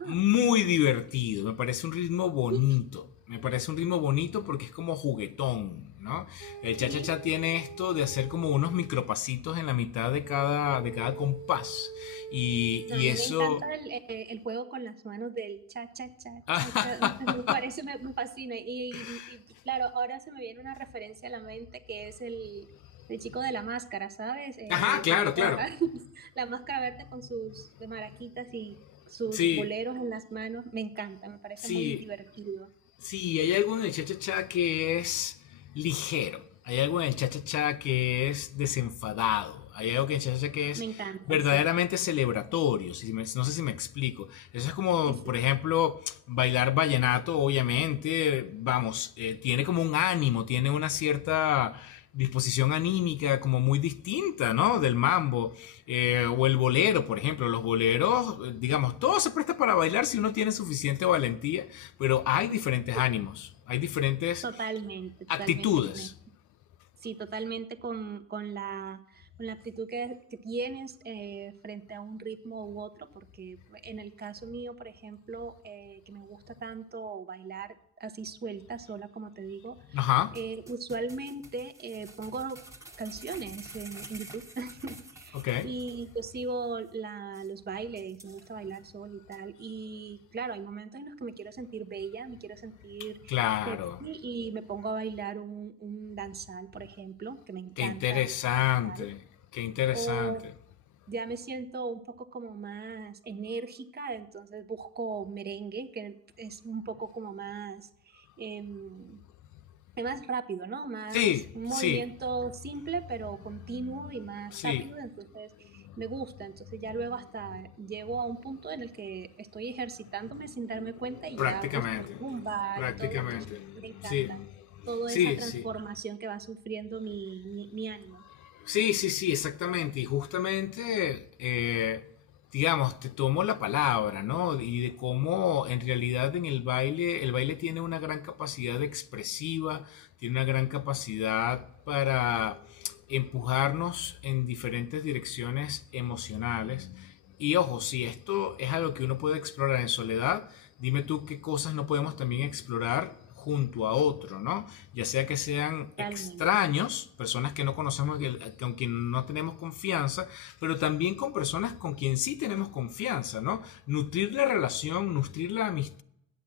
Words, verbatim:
muy divertido, me parece un ritmo bonito, me parece un ritmo bonito porque es como juguetón, ¿no? El cha-cha-cha tiene esto de hacer como unos micropasitos en la mitad de cada, de cada compás y, y eso... Me encanta el, el, el juego con las manos del cha-cha-cha, me parece, me, me fascina y, y, y claro, ahora se me viene una referencia a la mente que es el... el chico de la máscara, ¿sabes? Ajá, eh, claro, claro. La máscara verde con sus de maraquitas y sus sí. boleros en las manos, me encanta, me parece sí. muy divertido. Sí, hay algo en el cha-cha-cha que es ligero, hay algo en el cha-cha-cha que es desenfadado, hay algo en el cha-cha-cha que es encanta, verdaderamente sí. celebratorio, si me, no sé si me explico. Eso es como, sí. por ejemplo, bailar vallenato, obviamente, vamos, eh, tiene como un ánimo, tiene una cierta... disposición anímica como muy distinta, ¿no? Del mambo, eh, o el bolero, por ejemplo. Los boleros, digamos, todo se presta para bailar si uno tiene suficiente valentía, pero hay diferentes ánimos, hay diferentes totalmente, actitudes. Totalmente. Sí, totalmente con, con, la, con la actitud que, que tienes eh, frente a un ritmo u otro, porque en el caso mío, por ejemplo, eh, que me gusta tanto bailar así suelta, sola, como te digo, eh, usualmente eh, pongo canciones en, en YouTube okay. y yo sigo la, los bailes, me gusta bailar sola y tal, y claro, hay momentos en los que me quiero sentir bella, me quiero sentir claro. y, y me pongo a bailar un, un danzal, por ejemplo, que me encanta. Qué interesante, qué interesante. O, ya me siento un poco como más enérgica, entonces busco merengue, que es un poco como más, eh, más rápido, ¿no? Más sí, un movimiento sí. simple, pero continuo y más sí. rápido, entonces me gusta. Entonces ya luego hasta llego a un punto en el que estoy ejercitándome sin darme cuenta y prácticamente, ya rumba, prácticamente. Todo, me encanta sí. toda sí, esa transformación sí. que va sufriendo mi, mi, mi ánimo. Sí, sí, sí, exactamente, y justamente, eh, digamos, te tomo la palabra, ¿no? Y de cómo en realidad en el baile, el baile tiene una gran capacidad expresiva, tiene una gran capacidad para empujarnos en diferentes direcciones emocionales. Y ojo, si esto es algo que uno puede explorar en soledad, dime tú qué cosas no podemos también explorar junto a otro, ¿no? Ya sea que sean extraños, personas que no conocemos, con quien no tenemos confianza, pero también con personas con quien sí tenemos confianza, ¿no? Nutrir la relación, nutrir la amistad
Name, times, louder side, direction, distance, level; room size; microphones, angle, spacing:
voice 1, 0.1-3.0 3.3-13.6 16.5-17.6 18.9-19.3 24.7-25.6 29.3-29.7 31.6-32.0 33.0-35.4 35.7-40.8 41.3-63.3 63.7-64.4 65.3-66.1 79.9-80.4 85.3-85.7 93.3-94.0 97.8-99.2 99.5-100.3 111.1-111.4 111.7-112.0 113.7-113.8 114.5-114.8 120.8-120.9 121.4-122.2 122.8-124.5 125.1-125.6 128.6-132.0 132.5-147.1 147.4-150.4 150.8-166.0, left 12 dB, 75° left, 0.5 m, -28 dB
sound 1, 6.4-9.0 10.2-13.5, right 9 dB, 75° right, 1.5 m, -43 dB
voice 2, 12.9-22.7 23.1-25.9 26.1-28.8 29.1-32.7 40.7-41.6 45.1-45.2 62.5-62.6 62.9-63.0 64.4-65.1 65.4-66.1 67.0-80.0 80.3-82.6 83.0-99.1 99.9-100.4 101.1-109.2 110.0-123.5 123.8-124.4 124.9-128.2 156.0-156.6, right 5 dB, 35° right, 0.9 m, -37 dB
sound 2, 80.3-86.1 86.4-86.5 86.9-87.0 87.3-87.5 88.0-88.8 89.3-89.4, right 2 dB, 10° right, 1.1 m, -49 dB
8.3 x 7.2 x 7.2 m
cardioid pair, 90°, 30 cm